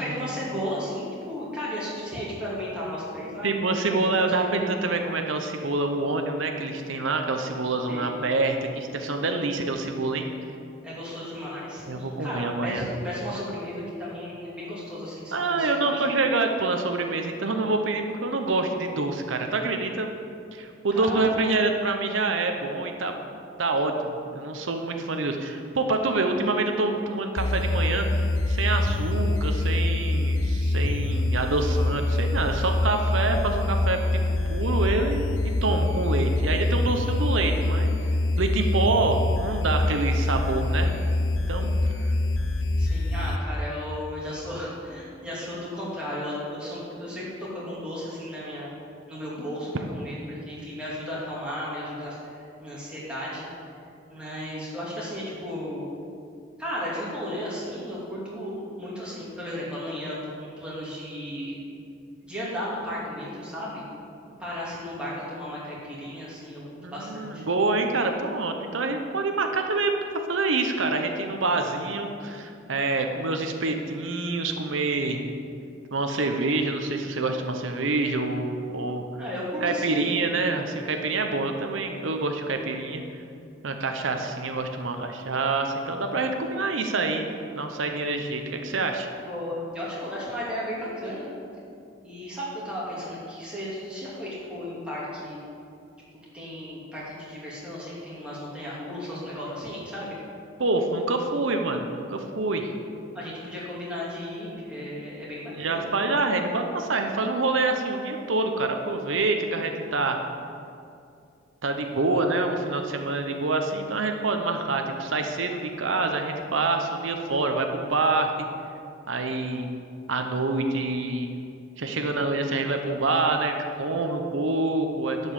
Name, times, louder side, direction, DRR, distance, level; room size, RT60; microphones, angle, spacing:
voice 1, 0.0-4.1 4.4-4.5 7.9-8.2 10.8-16.0 20.9-21.3 42.8-48.7 49.1-53.4 54.1-55.9 56.6-61.6 62.2-63.8 64.4-67.4 79.2-80.1 89.3-91.3 92.0-95.4 96.3-100.1 103.0-105.9, equal, 5° right, -7 dB, 3.0 m, -34 dB
voice 2, 3.4-10.2 11.9-12.9 15.3-20.1 20.5-23.2 23.6-34.0 34.5-37.9 38.4-41.1 41.5-41.7 66.8-69.9 70.3-75.2 75.9-78.5 78.7-79.0 79.6-83.0 83.6-87.3 87.5-89.1 100.6-102.7 105.6-110.2 111.6-118.3 119.1-119.7 120.1-121.4 121.8-125.3, right 3 dB, 90° right, 5 dB, 0.9 m, -26 dB
sound 1, 27.4-43.4, left 2 dB, 90° left, 0.7 m, -25 dB
11.5 x 5.4 x 8.2 m, 2.5 s
head